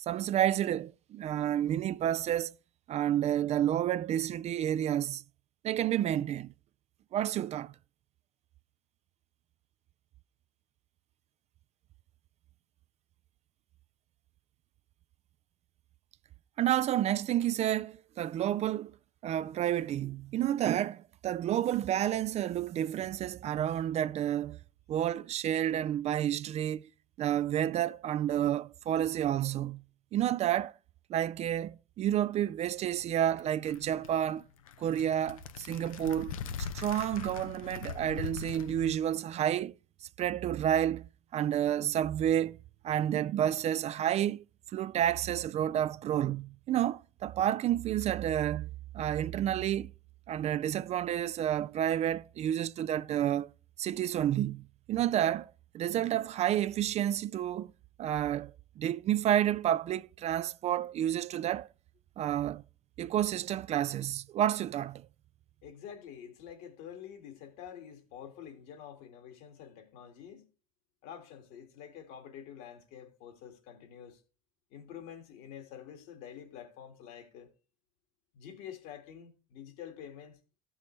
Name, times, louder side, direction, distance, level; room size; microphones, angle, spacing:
voice 1, 0.0-2.5 2.9-5.2 5.6-6.5 7.1-7.7 16.6-18.9 19.2-24.6 24.9-26.9 27.2-29.8 30.1-30.7 31.1-34.4 34.8-36.3 36.6-39.8 40.2-42.6 42.8-44.4 44.7-48.7 48.9-49.9 50.3-53.5 53.8-57.7 58.0-61.7 62.2-62.6 63.0-65.1, right 11 dB, 40° right, 0.4 m, -30 dB
sound 1, 32.9-39.0, left 6 dB, 85° left, 0.6 m, -41 dB
voice 2, 65.6-70.5 71.0-74.2 74.7-77.5 78.3-80.4, left 9 dB, 65° left, 2.0 m, -48 dB
14.0 x 6.2 x 3.2 m
hypercardioid pair, 70°, 17 cm